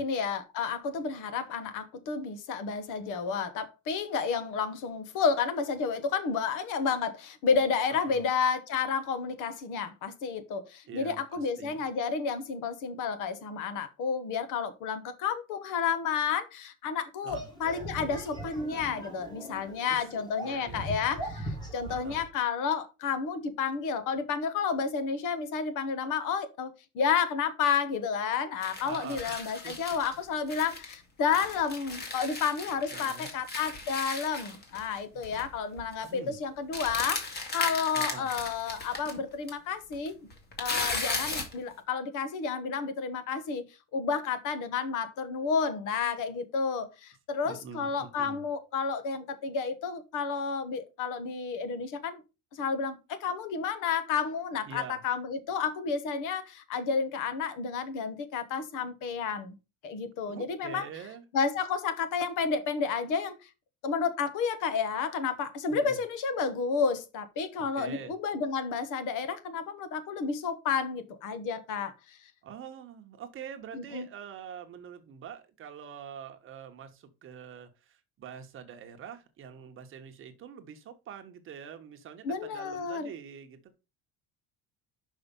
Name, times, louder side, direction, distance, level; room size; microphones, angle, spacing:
voice 1, 0.0-40.2 40.6-43.6 43.9-52.2 52.6-59.5 59.8-60.9 61.3-63.4 63.8-72.2 73.7-74.1 82.2-83.1, left 6 dB, 55° left, 1.3 m, -31 dB
voice 2, 7.9-8.2 10.9-11.8 17.2-17.5 19.9-20.0 20.4-21.1 21.9-22.2 28.8-29.2 29.6-29.7 32.9-33.3 35.1-35.2 36.0-36.4 37.9-38.3 47.4-48.5 54.7-55.0 60.3-61.2 65.7-66.0 67.6-68.1 72.4-83.8, right 7 dB, 35° right, 1.1 m, -45 dB
sound 1, 17.3-22.3, right 1 dB, 10° left, 1.6 m, -40 dB
sound 2, 28.6-30.9 31.3-35.0 35.2-35.5 35.8-36.1 36.7-39.1 39.5-39.6 39.9-41.6, left 3 dB, 25° left, 1.7 m, -36 dB
5.6 x 5.5 x 5.3 m
cardioid pair, 170°, 36 cm